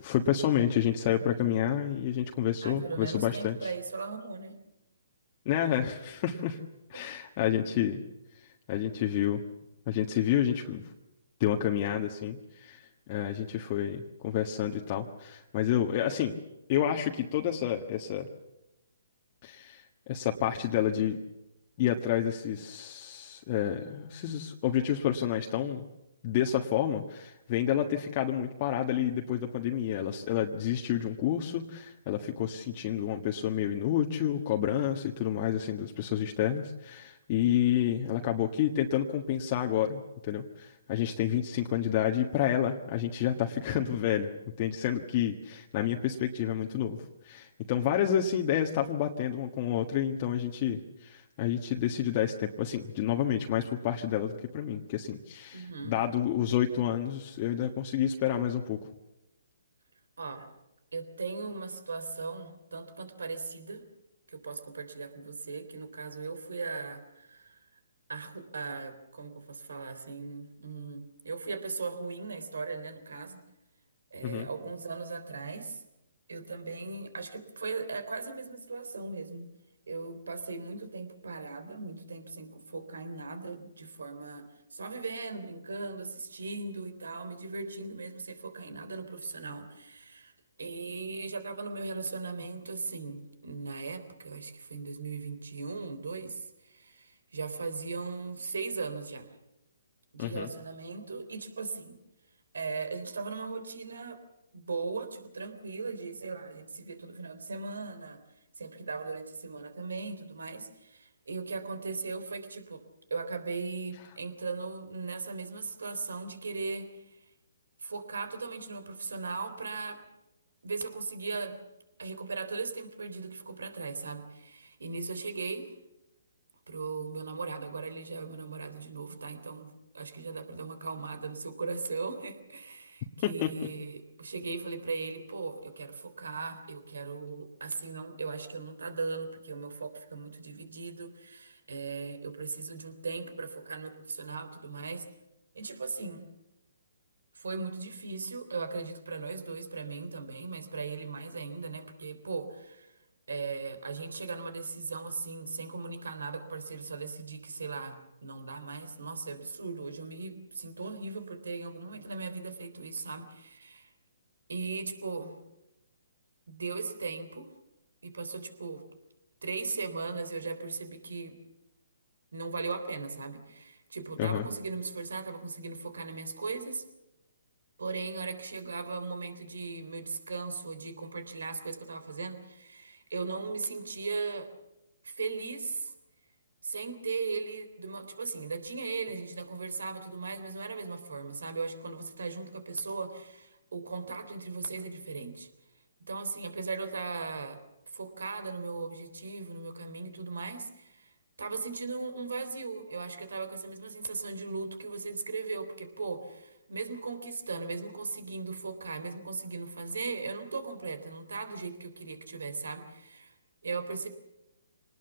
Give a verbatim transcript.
Foi pessoalmente, a gente saiu pra caminhar e a gente Ai, conversou, pelo conversou menos tempo pra bastante. isso ela arrumou, né? Né? A gente, a gente viu, a gente se viu, a gente deu uma caminhada assim, eh, a gente foi conversando e tal. Mas eu, é, assim, eu acho que toda essa, essa, essa parte dela de ir atrás desses, eh, esses objetivos profissionais tão dessa forma, vem dela ter ficado muito parada ali depois da pandemia. Ela, ela desistiu de um curso, ela ficou se sentindo uma pessoa meio inútil, cobrança e tudo mais, assim, das pessoas externas. E ela acabou aqui tentando compensar agora, entendeu? A gente tem vinte e cinco anos de idade e para ela a gente já tá ficando velho, entende? Sendo que, na minha perspectiva, é muito novo. Então, várias assim ideias estavam batendo uma com a outra, e então a gente a gente decidiu dar esse tempo, assim, de novamente, mais por parte dela do que para mim, porque assim, Uhum. dado os oito anos, eu ainda consegui esperar mais um pouco. Ó, eu tenho uma situação tanto quanto parecida que eu posso compartilhar com você, que no caso eu fui a, a, ru- a- como que eu posso falar assim, hum, eu fui a pessoa ruim na história, né, no caso. É, Uhum, alguns anos atrás, eu também, acho que foi é quase a mesma situação mesmo. Eu passei muito tempo parada, muito tempo sem focar em nada, de forma só vivendo, brincando, assistindo e tal, me divertindo mesmo, sem focar em nada no profissional. E já tava no meu relacionamento, assim, na época, eu acho que foi em dois mil e vinte e um, dois, já faziam seis anos já de uhum, relacionamento e, tipo assim, é, a gente tava numa rotina boa, tipo, tranquila, de, sei lá, a gente se via todo final de semana, sempre que dava durante a semana também, e tudo mais. E o que aconteceu foi que, tipo, eu acabei entrando nessa mesma situação de querer focar totalmente no meu profissional pra ver se eu conseguia recuperar todo esse tempo perdido que ficou pra trás, sabe? E nisso eu cheguei pro meu namorado. Agora ele já é meu namorado de novo, tá? Então acho que já dá pra dar uma acalmada no seu coração. Que eu cheguei e falei pra ele, pô, eu quero focar, eu quero, assim, não, eu acho que eu não tá dando, porque o meu foco fica muito dividido. É, eu preciso de um tempo pra focar no meu profissional e tudo mais. E tipo assim, foi muito difícil, eu acredito pra nós dois, pra mim também, mas pra ele mais ainda, né? Porque, pô, é, a gente chegar numa decisão assim, sem comunicar nada com o parceiro, só decidir que, sei lá, não dá mais, nossa, é absurdo. Hoje eu me sinto horrível por ter em algum momento da minha vida feito isso, sabe? E, tipo, deu esse tempo e passou, tipo, três semanas e eu já percebi que não valeu a pena, sabe? Tipo, eu tava aham, conseguindo me esforçar, tava conseguindo focar nas minhas coisas. Porém, na hora que chegava o momento de meu descanso, de compartilhar as coisas que eu tava fazendo, eu não me sentia feliz sem ter ele do meu, tipo assim, ainda tinha ele, a gente ainda conversava e tudo mais, mas não era a mesma forma, sabe? Eu acho que quando você tá junto com a pessoa, o contato entre vocês é diferente. Então, assim, apesar de eu estar focada no meu objetivo, no meu caminho e tudo mais, tava sentindo um, um vazio. Eu acho que eu tava com essa mesma sensação de luto que você descreveu, porque, pô, mesmo conquistando, mesmo conseguindo focar, mesmo conseguindo fazer, eu não tô completa, não tá do jeito que eu queria que tivesse, sabe? Eu percebi.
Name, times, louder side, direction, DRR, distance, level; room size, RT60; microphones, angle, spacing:
voice 1, 0.0-3.7 5.4-6.6 6.9-8.0 8.7-9.4 9.9-10.8 11.4-16.3 16.7-18.3 19.4-21.2 21.8-25.8 26.2-44.3 44.6-47.0 47.2-58.8 74.2-74.5 100.2-100.5 133.2-133.5 174.2-174.4, left 10 dB, 40° left, 2 dB, 1.5 m, -29 dB
voice 2, 2.6-4.6 6.9-7.1 55.5-56.0 60.2-60.5 60.9-63.8 64.3-67.6 68.1-73.4 74.1-75.8 76.3-79.5 79.9-84.4 84.7-90.3 90.6-99.3 100.1-102.0 102.5-104.2 104.5-108.2 108.6-112.8 113.1-117.2 117.8-120.0 120.6-121.6 122.0-125.7 126.7-145.0 145.5-146.3 147.3-152.9 153.3-163.9 164.5-165.4 166.5-167.5 168.0-168.8 169.4-171.3 172.3-176.8 177.8-184.5 185.0-185.9 186.6-195.5 196.1-197.6 197.9-213.3 213.6-214.1, right 4 dB, 75° right, 10 dB, 3.6 m, -38 dB
26.5 x 19.5 x 7.1 m, 0.92 s
hypercardioid pair, 140°, 0 cm